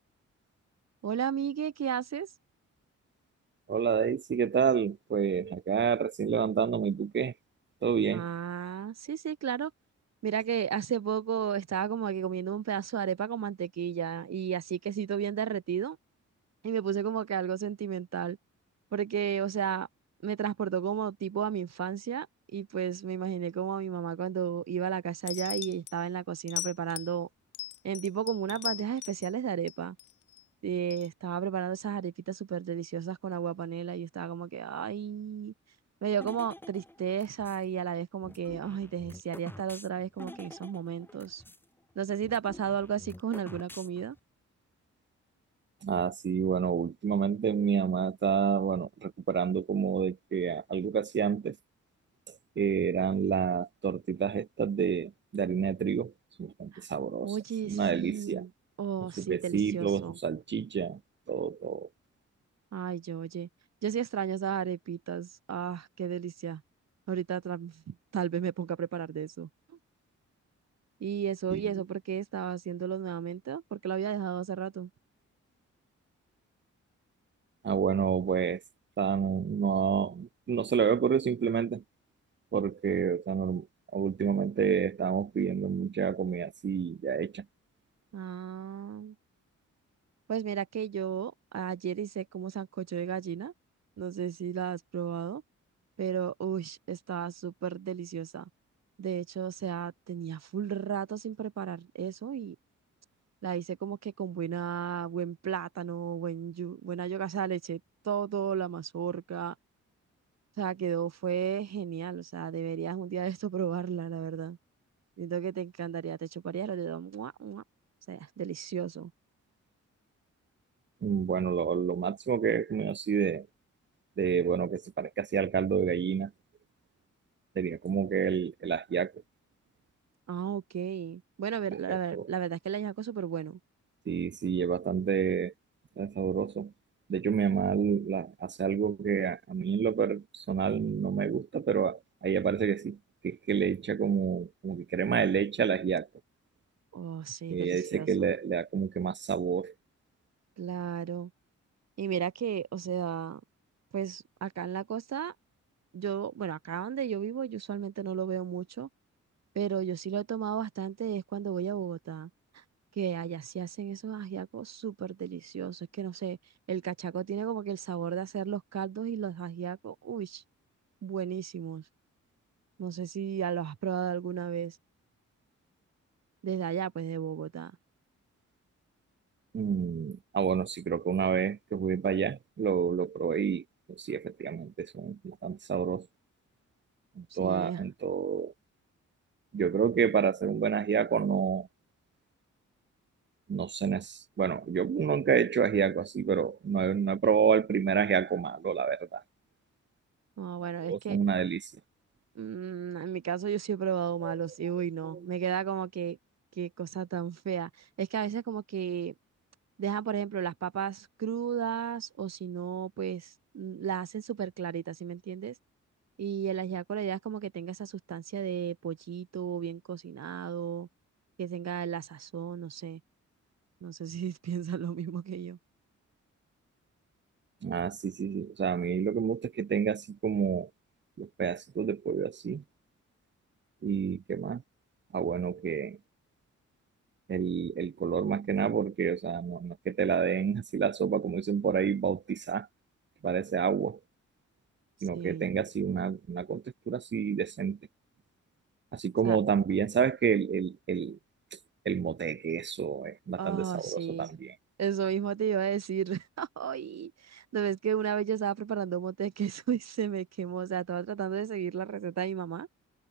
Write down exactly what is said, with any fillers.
Hola, amigue, ¿qué haces? Hola Daisy, ¿qué tal? Pues acá recién levantándome, ¿y tú qué? ¿Todo bien? Ah, sí, sí, claro. Mira que hace poco estaba como que comiendo un pedazo de arepa con mantequilla y así quesito bien derretido y me puse como que algo sentimental porque, o sea, me transportó como tipo a mi infancia y pues me imaginé como a mi mamá cuando iba a la casa allá y estaba en la cocina preparando en tipo como unas bandejas especiales de arepa. Eh, estaba preparando esas arepitas súper deliciosas con agua panela y estaba como que, ay, me dio como tristeza y a la vez como que, ay, desearía estar otra vez como que en esos momentos. No sé si te ha pasado algo así con alguna comida. Ah, sí, bueno, últimamente mi mamá está, bueno, recuperando como de que a- algo que hacía antes, que eran las tortitas estas de, de harina de trigo, son bastante sabrosas, Oye, una delicia, sí. con Oh, su sí, quesito, con su delicioso. salchicha, todo, todo. Ay, yo, oye, yo sí extraño esas arepitas. Ah, qué delicia. Ahorita tra- tal vez me ponga a preparar de eso. Y eso, y eso, Sí. ¿por qué estaba haciéndolo nuevamente? Porque lo había dejado hace rato. Ah, bueno, pues, o sea, no, no, no se le había ocurrido simplemente porque, o sea, no- últimamente estábamos pidiendo mucha comida así ya hecha. Ah. Pues mira que yo ayer hice como sancocho de gallina, no sé si la has probado, pero uy, estaba súper deliciosa. De hecho, o sea, tenía full rato sin preparar eso y la hice como que con buena, buen plátano, buen yu- buena yuca, o sea, le eché todo, la mazorca, o sea, quedó, fue genial, o sea, deberías un día de esto probarla, la verdad. Siento que te encantaría, te chuparía los dedos, ¡mua! ¡Mua! O sea, delicioso. Mm, Bueno, lo, lo máximo que he comido así de, de, bueno, que se parezca así al caldo de gallina, sería como que el, el ajiaco. Ah, ok. Bueno, a ver, El la, ver- ajiaco, la verdad es que el ajiaco es súper bueno. sí, sí, es bastante eh, sabroso. De hecho, mi mamá la- hace algo que a, a mí en lo personal no me gusta, pero a, a ella parece que sí, que es que le echa como, como que crema de leche al ajiaco. Oh, sí, Y ella dice que delicioso. le, le da como que más sabor. Claro. Y mira que, o sea, pues acá en la costa, yo, bueno, acá donde yo vivo, yo usualmente no lo veo mucho, pero yo sí lo he tomado bastante, es cuando voy a Bogotá, que allá sí hacen esos ajiacos súper deliciosos. Es que no sé, el cachaco tiene como que el sabor de hacer los caldos y los ajiacos, uy, buenísimos. No sé si ya los has probado alguna vez desde allá, pues de Bogotá. Mm, ah, bueno, sí, creo que una vez que fui para allá lo, lo probé y pues, sí, efectivamente son bastante sabrosos en Sí, toda, en todo. Yo creo que para hacer un buen ajiaco no, no se necesita. Bueno, yo nunca he hecho ajiaco así, pero no he, no he probado el primer ajiaco malo, la verdad. no, bueno, es Todos son que una delicia. mm, en mi caso yo sí he probado malos y uy, no, me queda como que qué cosa tan fea. Es que a veces como que dejan, por ejemplo, las papas crudas o si no, pues mm, las hacen súper claritas, ¿sí me entiendes? Y el ajiaco la idea es como que tenga esa sustancia de pollito bien cocinado, que tenga la sazón, no sé, no sé si piensan lo mismo que yo. Ah, sí, sí, sí. O sea, a mí lo que me gusta es que tenga así como los pedacitos de pollo así. ¿Y qué más? Ah, bueno, que el, el color más que nada, porque, o sea, no, no es que te la den así la sopa, como dicen por ahí, bautizada, que parece agua, sino que Sí, tenga así una, una contextura así decente. Así o sea, como también, sabes que el, el, el, el mote de queso es bastante oh, sabroso sí, también. eso mismo te iba a decir. Ay, no ves que una vez yo estaba preparando mote de queso y se me quemó, o sea, estaba tratando de seguir la receta de mi mamá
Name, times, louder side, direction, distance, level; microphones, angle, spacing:
voice 1, 1.0-2.3 8.1-9.7 10.2-16.0 16.6-18.4 18.9-19.9 20.2-22.3 22.5-27.3 27.8-30.0 30.6-35.5 36.0-41.4 41.9-44.2 56.7-56.8 57.2-58.5 58.8-60.2 62.7-63.5 63.8-66.6 67.1-69.5 71.0-74.9 88.1-89.1 90.3-93.5 94.0-95.4 96.0-98.5 99.0-102.6 103.4-107.8 108.0-109.5 110.6-114.6 115.2-117.6 118.1-119.1 130.3-133.6 146.9-148.1 150.6-151.3 152.0-153.4 153.9-155.3 155.9-158.9 159.5-162.6 163.0-166.4 166.7-170.4 171.0-171.8 172.8-174.8 176.4-177.7 187.4-187.8 200.4-201.2 202.3-206.2 206.6-209.1 209.8-215.5 216.2-220.9 221.4-223.0 223.8-225.6 245.1-245.6 249.2-249.4 253.4-254.3 254.8-262.7, right 8 dB, 60° right, 1.2 m, -33 dB
voice 2, 3.7-7.3 7.8-8.2 45.8-51.6 52.3-56.1 56.4-57.4 57.6-58.5 59.2-61.0 61.3-61.9 71.5-71.6 77.6-78.6 79.0-81.8 82.5-83.7 83.9-87.5 121.0-123.5 124.2-126.3 127.6-129.1 131.9-132.3 134.1-135.5 136.0-136.7 137.1-143.0 143.2-146.1 147.5-149.7 179.5-186.1 187.2-188.5 189.5-191.7 193.5-199.2 200.8-201.7 204.2-204.3 227.6-230.7 231.2-232.6 233.8-234.6 235.1-236.0 237.3-242.7 243.2-244.0 245.0-247.8 248.9-251.2 251.8-254.5, right 7 dB, 35° right, 0.6 m, -29 dB
sound 1, 25.3-25.9 26.5-27.1 27.5-29.3 29.7-30.4 30.9-31.1, left 12 dB, 80° left, 0.9 m, -38 dB
sound 2, 36.2-37.6 38.2-41.6 41.9-42.0 42.2-44.2, left 1 dB, 5° left, 1.5 m, -48 dB
cardioid pair, 60°, 30 cm